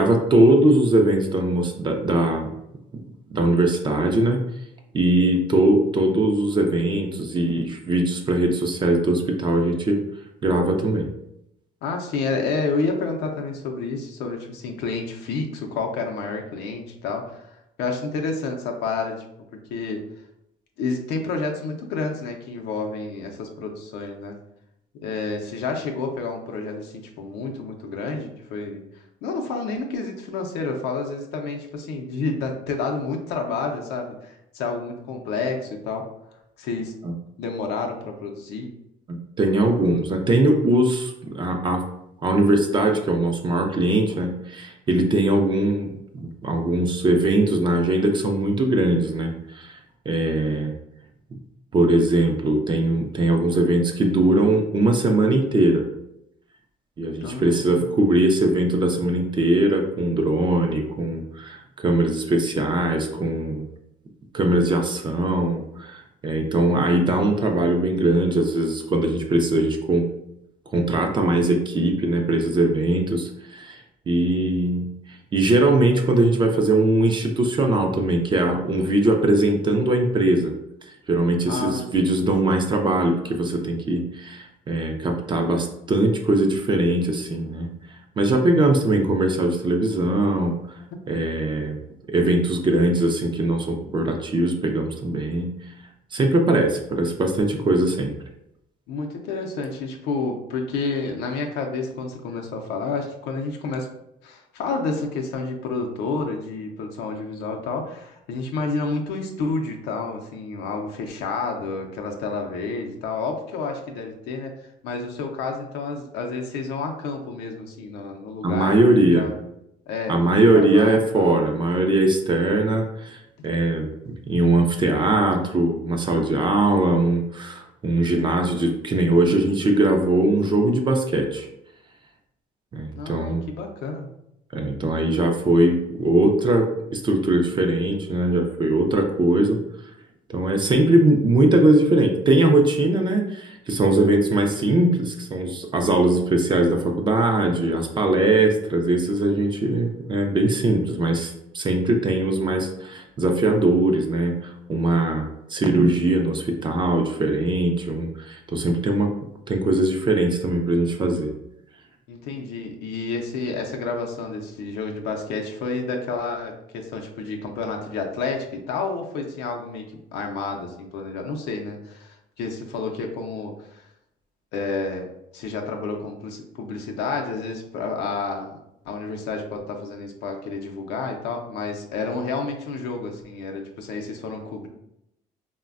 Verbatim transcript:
todos os eventos da, moci- da, da, da universidade, né? E to, todos os eventos e vídeos para redes sociais do hospital a gente grava também. Ah, sim, é, é, eu ia perguntar também sobre isso, sobre, tipo assim, cliente fixo, qual que era o maior cliente e tal. Eu acho interessante essa parada, tipo, porque ex- tem projetos muito grandes, né, que envolvem essas produções, né? É, você já chegou a pegar um projeto assim, tipo, muito, muito grande, que foi. Não, não falo nem no quesito financeiro, eu falo às vezes também, tipo assim, de da- ter dado muito trabalho, sabe? De ser algo muito complexo e tal, que vocês demoraram pra produzir. Tem alguns, né? Tem os, a, a, a universidade, que é o nosso maior cliente, né? Ele tem algum, alguns eventos na agenda que são muito grandes, né? Por exemplo, tem, tem alguns eventos que duram uma semana inteira. E a gente precisa Aham. cobrir esse evento da semana inteira com drone, com câmeras especiais, com câmeras de ação. É, então, aí dá um trabalho bem grande. Às vezes, quando a gente precisa, a gente con- contrata mais equipe, né, para esses eventos. E, e geralmente, quando a gente vai fazer um institucional também, que é um vídeo apresentando a empresa. Geralmente, esses Ah, vídeos dão mais trabalho, porque você tem que é, captar bastante coisa diferente, assim, né? Mas já pegamos também comercial de televisão, é, eventos grandes, assim, que não são corporativos, pegamos também. Sempre aparece, aparece bastante coisa sempre. muito interessante, tipo, porque na minha cabeça, quando você começou a falar, acho que quando a gente começa fala dessa questão de produtora, de produção audiovisual e tal, a gente imagina muito um estúdio e tal, assim, algo fechado, aquelas telas verdes e tal. Óbvio que eu acho que deve ter, né? Mas no seu caso, então, às, às vezes vocês vão a campo mesmo, assim, no, no A lugar e maioria, já, é, a já maioria é vai e tal. fora, a maioria é externa, é, em um anfiteatro, uma sala de aula, um, um ginásio de, que nem hoje a gente gravou um jogo de basquete, né? Ah, Então, que bacana. é, então aí já foi outra estrutura diferente, né? Já foi outra coisa. Então é sempre mu- muita coisa diferente. Tem a rotina, né? Que são os eventos mais simples, que são os- as aulas especiais da faculdade, as palestras, esses a gente é bem simples, mas sempre tem os mais desafiadores, né? Uma cirurgia no hospital diferente, um- então sempre tem uma tem coisas diferentes também pra gente fazer. Entendi. E esse, essa gravação desse jogo de basquete foi daquela questão tipo de campeonato de atlética e tal, ou foi assim algo meio que armado, assim, planejado? Não sei, né? Porque você falou que é como é, você já trabalhou com publici- publicidade, às vezes a, a, a universidade pode estar fazendo isso para querer divulgar e tal, mas era um- realmente um jogo, assim, era tipo assim, aí vocês foram cobrir.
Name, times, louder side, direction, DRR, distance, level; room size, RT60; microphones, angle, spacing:
voice 1, 0.0-2.5 3.3-4.4 4.9-10.0 10.4-11.1 37.0-37.1 39.1-41.8 42.2-49.8 50.1-50.7 51.7-55.9 57.0-63.6 64.3-70.1 70.7-73.8 74.1-74.9 75.3-80.5 81.1-87.7 88.2-90.5 91.1-91.8 92.1-95.5 96.1-98.1 118.4-119.3 120.1-123.2 123.4-131.5 132.7-133.4 134.5-136.6 136.9-139.6 140.3-159.1 159.5-161.3, right 2 dB, 30° right, 3 dB, 0.4 m, -21 dB
voice 2, 11.8-19.2 19.7-20.0 20.8-24.4 25.0-28.8 29.2-36.0 36.6-36.9 37.4-38.7 57.2-58.0 81.5-82.4 90.9-91.2 98.9-103.9 104.2-114.5 114.8-119.3 119.9-121.3 123.4-123.5 133.0-134.1 162.1-169.9 170.1-173.9 174.5-175.1 175.3-178.5 178.9-184.7, left 4 dB, 85° left, 2 dB, 0.5 m, -30 dB
3.2 x 2.1 x 2.4 m, 0.80 s
cardioid pair, 110°, 17 cm